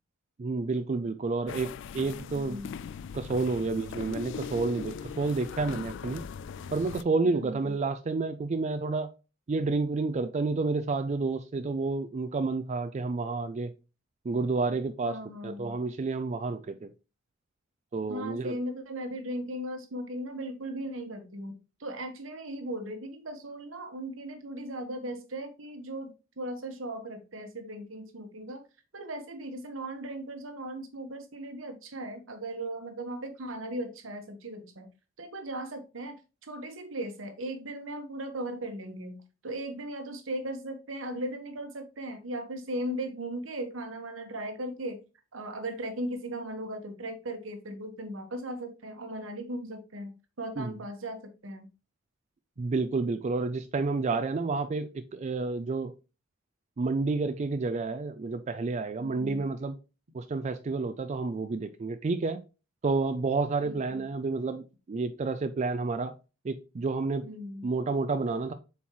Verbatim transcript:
हम्म, बिल्कुल बिल्कुल। और एक एक तो कसोल हो गया बीच में, मैंने कसोल नहीं देख कसोल देखा है मैंने एक्चुअली। पर मैं कसोल नहीं रुका था मैंने लास्ट टाइम में, क्योंकि मैं थोड़ा ये ड्रिंक व्रिंक करता नहीं, तो मेरे साथ जो दोस्त थे तो वो उनका मन था कि हम वहाँ आगे गुरुद्वारे के पास हाँ रुकते हाँ हैं, तो हाँ। हम इसलिए हम वहाँ रुके थे। तो हाँ मुझे लग, सेम, मतलब मैं भी ड्रिंकिंग और स्मोकिंग ना बिल्कुल भी नहीं करती हूँ। तो एक्चुअली मैं यही बोल रही थी कि कसोल ना उनके लिए थोड़ी ज्यादा बेस्ट है, कि जो थोड़ा सा शौक रखते हैं ऐसे ड्रिंकिंग स्मोकिंग का। पर वैसे भी जैसे नॉन ड्रिंकर्स और नॉन स्मोकर्स के लिए भी अच्छा है, अगर अ, मतलब वहाँ पे खाना भी अच्छा है, सब चीज अच्छा है, तो एक बार जा सकते हैं। छोटी सी प्लेस है, एक दिन में हम पूरा कवर कर लेंगे। तो एक दिन या तो स्टे कर सकते हैं, अगले दिन निकल सकते हैं, या फिर सेम डे घूम के खाना वाना ट्राई करके अ, अगर ट्रैकिंग किसी का मन होगा तो ट्रैक करके फिर उस दिन वापस आ सकते हैं और मनाली घूम सकते हैं, रोहतांग पास जा सकते हैं। बिल्कुल बिल्कुल। और जिस टाइम हम जा रहे हैं ना वहाँ पे एक अ, जो मंडी करके एक जगह है जो पहले आएगा मंडी में, हम्म। मतलब उस टाइम फेस्टिवल होता है, तो हम वो भी देखेंगे, ठीक है। तो बहुत सारे ठीक प्लान है। हैं अभी, मतलब ये एक तरह से प्लान हमारा, एक जो हमने हम्म। मोटा मोटा बनाना था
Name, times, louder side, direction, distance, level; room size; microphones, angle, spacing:
voice 1, 0.4-2.6 3.1-6.2 6.7-9.1 9.5-13.7 14.2-16.9 17.9-18.6 50.6-50.7 52.6-55.9 56.8-59.8 60.1-62.4 62.8-66.1 66.4-67.2 67.6-68.5, right 3 dB, 35° right, 0.4 m, -30 dB
sound 1, 1.5-7.0, left 7 dB, 65° left, 0.3 m, -40 dB
voice 2, 2.3-2.7 7.2-7.7 15.0-15.8 18.1-28.6 28.9-34.9 35.2-36.1 36.4-45.0 45.3-51.7 59.0-59.4 63.6-64.1 67.2-67.7, right 1 dB, 90° right, 1.3 m, -37 dB
7.2 x 4.4 x 3.0 m
head